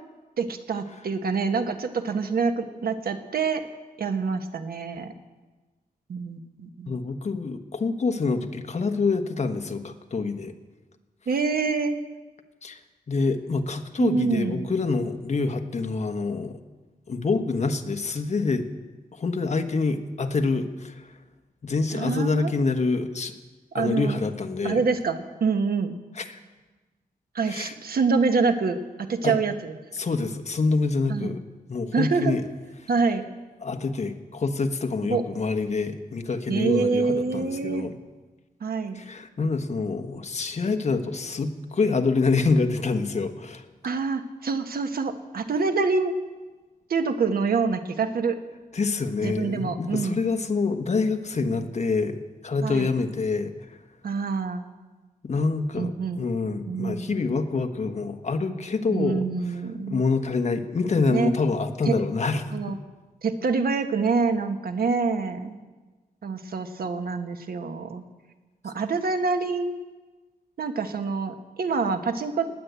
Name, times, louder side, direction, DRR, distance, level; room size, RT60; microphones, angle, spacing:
voice 1, 0.4-3.6 4.0-5.1 6.1-7.0 11.3-12.0 14.0-14.7 21.9-22.5 23.7-24.2 24.6-26.0 27.3-29.8 31.1-31.3 31.9-32.4 32.9-33.2 35.1-35.2 36.5-37.9 38.6-39.0 43.8-46.1 46.9-48.4 49.2-50.2 52.6-52.9 54.0-54.6 55.8-56.3 56.7-57.1 58.9-60.0 61.1-61.3 61.8-61.9 62.5-62.7 63.2-65.6 66.2-68.0 68.6-69.8 70.6-72.5, right 4 dB, 75° right, 7 dB, 1.4 m, -26 dB
voice 2, 6.9-10.5 12.6-12.8 13.1-16.6 17.1-18.7 19.1-21.1 21.6-23.3 23.7-24.8 26.1-26.4 27.5-27.7 29.2-29.4 29.9-31.4 31.7-32.4 33.6-38.0 38.9-43.7 48.7-53.5 55.2-59.3 59.9-62.6, left 4 dB, 45° left, 7 dB, 1.3 m, -26 dB
18.5 x 9.5 x 8.2 m, 1.3 s
wide cardioid pair, 115°, 16 cm